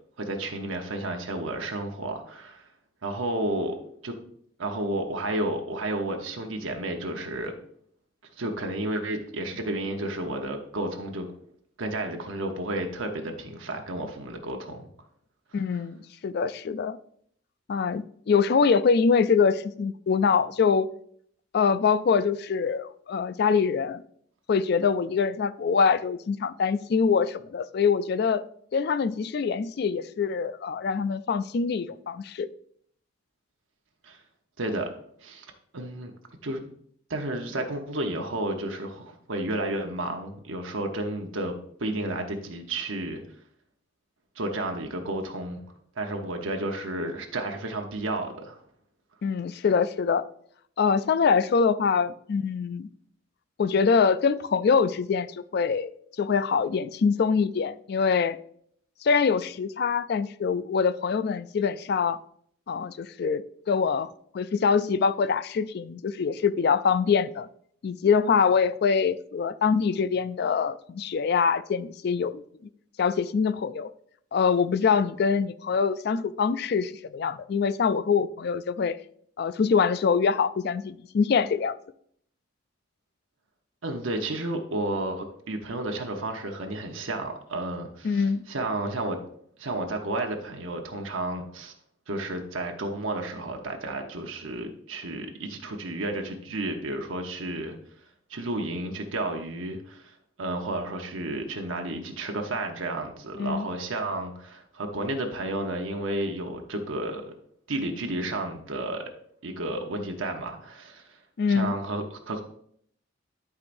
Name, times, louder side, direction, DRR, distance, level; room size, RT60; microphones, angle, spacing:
voice 1, 0.2-2.7 3.0-3.8 4.0-4.2 4.6-7.5 8.4-11.3 11.8-14.9 15.5-15.6 34.0-34.2 34.6-34.9 35.2-35.5 35.7-36.1 36.4-36.6 37.1-43.2 44.4-45.6 46.0-48.6 83.8-89.2 89.6-91.7 92.1-97.8 98.3-107.3 107.7-109.1 109.4-111.2 111.5-112.4, right 1 dB, 80° right, 3 dB, 1.0 m, -32 dB
voice 2, 15.5-17.0 17.7-20.9 21.5-24.0 24.5-28.4 28.7-32.5 49.2-50.2 50.8-52.9 53.6-55.9 56.2-58.4 59.0-62.2 62.7-63.4 63.7-64.1 64.3-67.5 67.8-72.4 73.0-73.9 74.3-79.0 79.4-81.7 88.0-88.4 103.4-103.7 111.4-111.7, left 5 dB, 55° left, 14 dB, 0.3 m, -24 dB
11.5 x 4.8 x 2.6 m, 0.65 s
head